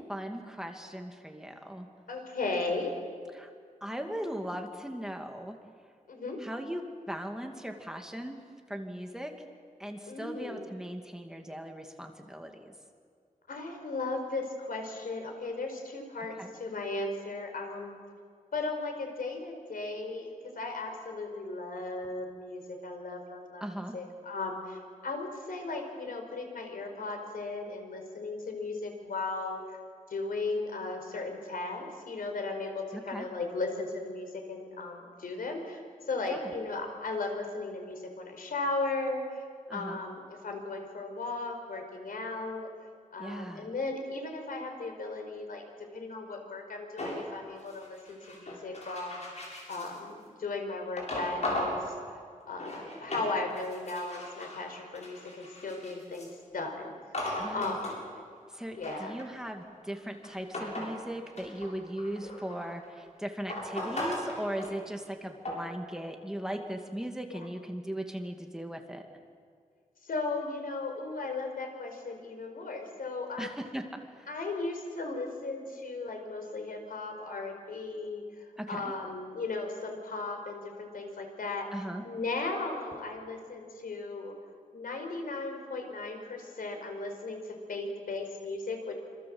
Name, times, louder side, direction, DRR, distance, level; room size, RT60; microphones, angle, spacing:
voice 1, 0.0-1.9 3.3-3.5 3.8-5.6 6.4-8.4 8.7-9.3 9.8-12.7 16.4-16.5 23.6-23.9 32.9-33.3 36.3-36.5 39.7-40.0 43.2-43.7 57.4-57.8 58.5-69.1 73.4-73.8 74.1-74.3 78.6-78.9 81.7-82.0, equal, 5° right, 3 dB, 2.3 m, -38 dB
voice 2, 2.1-2.9 6.1-6.4 10.1-10.7 13.5-18.0 18.5-29.8 30.1-35.8 36.1-39.4 39.7-42.7 43.1-51.9 52.5-56.9 57.5-58.0 58.7-59.1 67.3-67.4 70.0-73.5 74.3-81.7 82.0-84.4 84.7-89.0, left 3 dB, 85° left, 4 dB, 5.0 m, -36 dB
sound 1, 47.0-50.0 51.0-51.8 52.3-53.3 53.6-56.3 57.1-58.0 58.5-61.0 61.3-62.8 63.5-65.1 65.5-65.7, left 1 dB, 50° left, 7.8 m, -37 dB
27.0 x 26.5 x 7.9 m, 2.1 s
wide cardioid pair, 130°, 14 cm